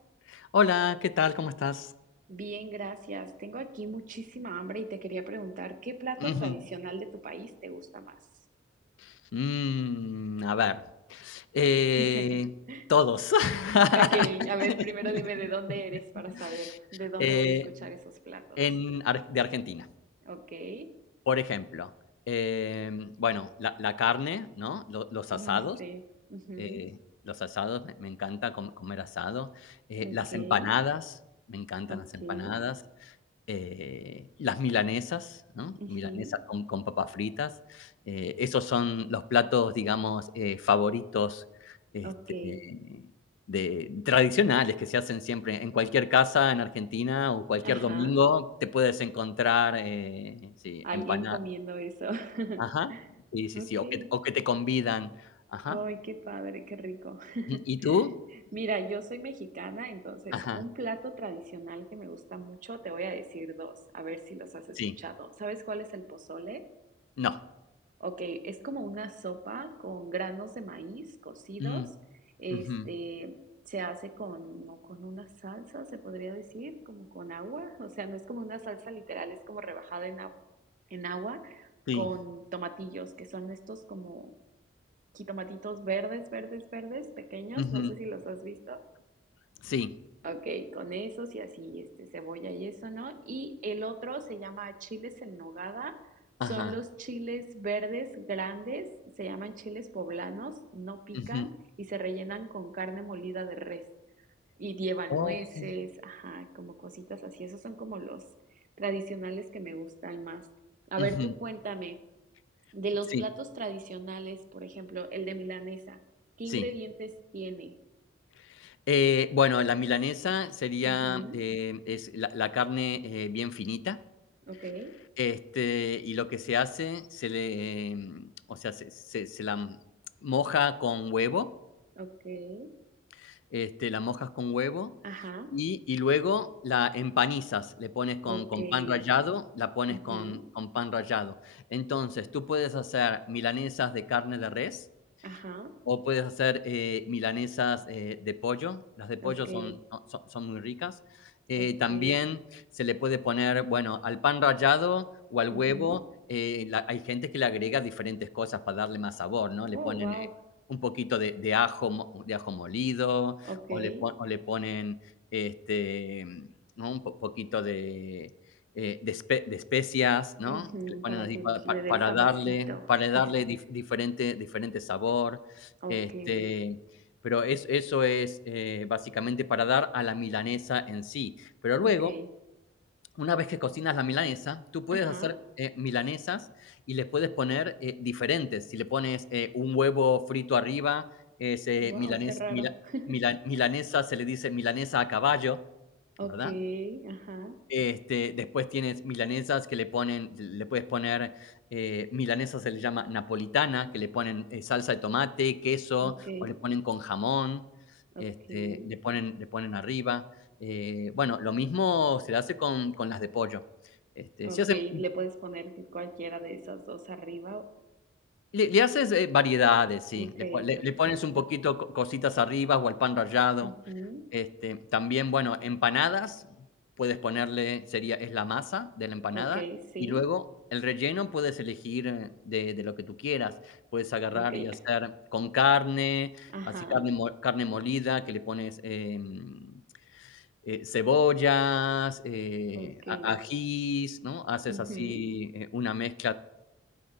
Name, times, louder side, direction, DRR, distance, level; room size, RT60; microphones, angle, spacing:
voice 1, 0.3-1.9 6.2-6.6 9.0-10.8 11.1-12.5 12.9-14.3 14.6-14.8 15.0-15.2 16.3-16.7 17.2-17.7 18.6-19.9 21.3-21.9 22.3-25.8 26.6-27.0 27.2-31.0 31.5-32.8 33.5-42.1 42.4-43.0 43.5-51.4 52.6-52.9 53.3-55.1 55.5-55.8 57.5-58.2 60.3-60.6 64.8-64.9 67.2-67.4 71.6-71.9 72.5-72.9 81.9-82.1 87.6-87.9 89.6-89.9 96.4-96.7 101.1-101.5 105.1-105.7 111.0-111.3 113.1-113.2 116.5-116.7 118.6-124.0 125.2-129.8 130.2-131.5 133.2-134.9 135.5-144.8 145.9-149.7 150.3-150.9 151.5-155.1 155.3-156.0 156.3-160.3 160.7-163.3 163.7-165.0 165.3-166.5 166.8-168.3 168.8-171.6 171.9-176.8 177.2-181.3 181.6-182.1 183.2-186.4 186.9-191.0 191.4-192.7 193.1-195.6 196.3-196.6 197.7-206.1 206.4-207.6 208.2-210.2 210.6-213.6 214.2-215.0 218.5-223.7 224.3-226.4 227.0-229.6 230.0-230.4 230.7-233.5 233.9-239.8 240.2-246.3, left 7 dB, 70° left, 18 dB, 0.3 m, -29 dB
voice 2, 2.3-8.2 12.0-12.4 12.7-12.8 13.9-17.5 17.8-18.0 18.3-18.6 20.2-20.9 25.3-26.0 26.3-26.8 30.0-30.7 31.9-32.5 35.8-36.3 42.0-42.6 47.6-48.2 50.8-52.6 52.9-53.0 53.5-54.1 55.7-58.0 58.5-64.6 65.0-66.6 68.0-71.8 72.4-73.3 73.7-80.3 80.9-84.3 85.1-88.8 90.2-95.9 96.5-98.9 99.2-101.5 101.9-103.8 104.6-108.2 108.8-110.4 110.9-112.0 112.7-116.0 116.4-117.7 120.8-121.4 124.5-124.9 132.0-132.7 135.0-135.5 138.2-139.0 139.9-140.4 145.2-145.7 149.2-149.8 151.6-152.2 155.5-156.0 159.6-160.3 163.4-164.0 170.5-172.8 175.8-176.5 181.8-182.3 184.9-185.3 191.8-193.0 196.2-197.6 206.0-206.5 208.1-208.9 214.4-217.6 220.1-220.7 221.1-221.4 223.6-224.2 229.3-230.2 234.3-234.6 236.5-237.0 242.7-243.4 244.7-245.2, right 3 dB, 45° right, 11 dB, 0.7 m, -37 dB
9.3 x 8.6 x 3.9 m, 0.96 s
head